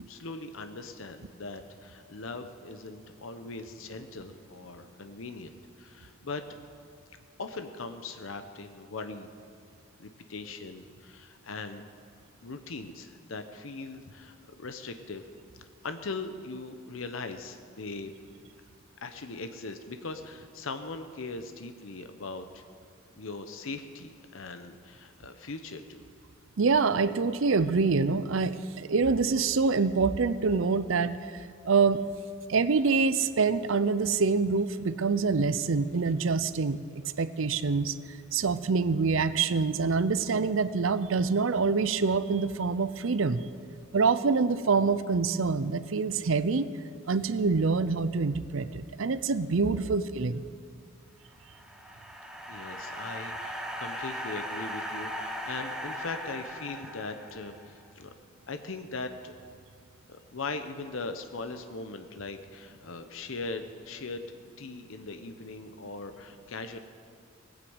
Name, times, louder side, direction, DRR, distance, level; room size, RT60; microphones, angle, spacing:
voice 1, 0.0-6.4 7.4-9.3 10.0-11.8 12.4-15.3 15.8-18.1 19.0-22.6 23.2-26.0 52.5-58.1 58.5-59.3 60.1-66.8, left 3 dB, 70° left, 8 dB, 0.8 m, -40 dB
voice 2, 26.6-32.0 32.5-36.8 37.2-37.9 38.3-43.5 43.9-46.7 47.1-50.5, right 4 dB, 65° right, 14 dB, 0.6 m, -26 dB
sound 1, 51.3-57.7, equal, 5° right, 1.2 m, -38 dB
19.0 x 9.0 x 8.0 m, 2.3 s
head